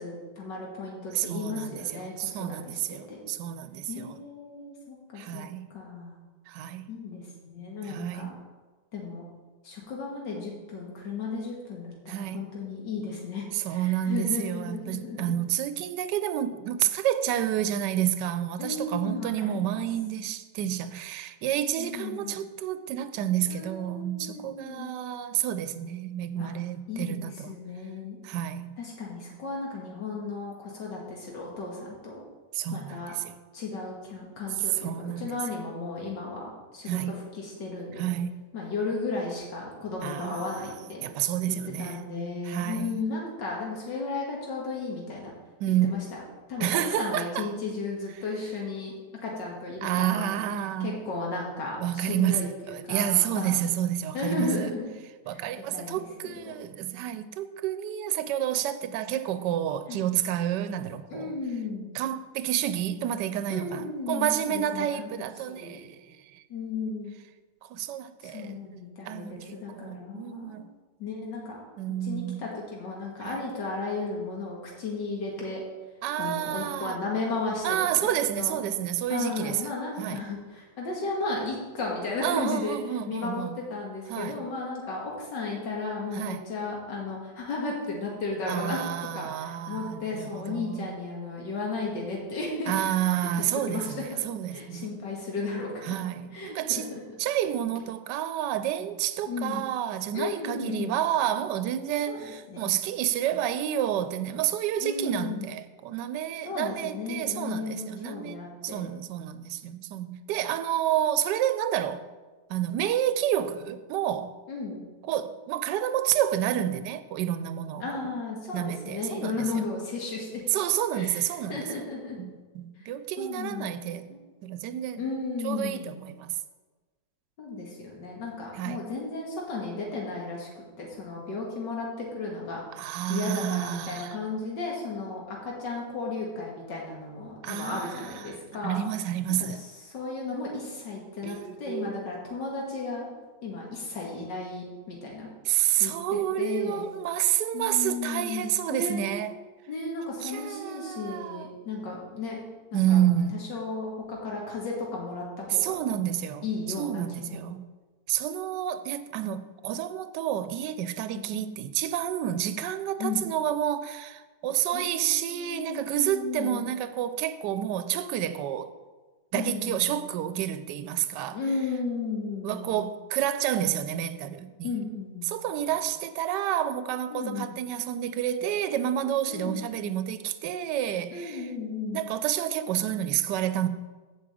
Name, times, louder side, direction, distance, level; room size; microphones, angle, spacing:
voice 1, 0.0-3.3 3.9-5.5 5.7-6.1 6.9-8.3 8.9-9.3 9.6-15.4 18.6-19.8 21.8-22.4 23.5-24.9 26.4-26.5 26.9-28.2 28.8-32.2 32.7-33.1 33.5-38.0 38.5-41.1 41.5-45.3 45.7-46.0 46.5-46.7 47.0-48.9 49.2-50.3 50.8-53.6 54.1-54.9 55.3-56.5 59.9-60.0 61.1-61.9 63.5-65.1 65.4-65.8 66.5-67.1 68.2-70.7 71.0-71.6 71.9-75.6 76.2-78.1 78.3-78.6 79.1-82.8 83.1-88.8 89.1-92.7 93.2-94.2 94.5-95.9 96.3-97.2 99.3-99.6 100.1-101.0 102.1-102.2 102.5-102.8 104.8-105.5 106.4-108.8 114.5-114.8 117.8-120.4 120.9-122.2 122.8-122.9 123.2-123.8 124.1-124.2 125.0-125.9 127.4-130.5 130.8-132.6 133.1-138.8 139.4-143.1 143.4-145.3 145.8-146.9 147.5-149.1 149.7-152.4 152.7-153.0 153.3-155.7 156.4-157.4 161.1-161.3 163.0-163.2 164.7-166.7 169.3-169.9 171.3-172.8 174.6-175.3 175.7-175.8 177.1-177.6 179.3-179.6 181.1-182.0, left 3 dB, 90° left, 2.2 m, -34 dB
voice 2, 1.1-4.1 5.2-5.7 6.5-6.8 7.9-8.3 12.1-12.4 13.5-27.5 28.2-28.8 32.5-33.0 33.2-33.3 34.8-35.3 36.9-37.2 38.0-38.4 40.0-40.7 41.0-42.0 42.4-43.0 45.6-45.9 46.6-47.5 49.8-50.9 51.8-54.7 55.3-61.4 61.9-66.4 67.6-70.7 71.8-72.4 73.2-73.4 76.0-77.0 77.6-79.7 80.0-80.2 82.2-83.6 84.1-84.4 86.1-86.4 88.5-90.9 92.7-94.0 94.2-94.9 95.9-108.4 108.6-112.0 112.5-114.4 115.0-117.8 118.5-119.5 120.5-121.8 122.2-124.1 124.4-125.0 125.4-126.3 128.5-128.8 132.8-134.2 137.4-138.4 138.6-139.6 141.2-142.0 145.4-149.3 150.2-151.5 152.7-153.4 155.6-156.5 156.8-157.6 158.1-168.7 169.3-171.4 172.4-174.7 175.3-181.5 181.9-183.7, right 11 dB, 80° right, 1.2 m, -29 dB
8.4 x 5.0 x 7.5 m
omnidirectional pair, 1.9 m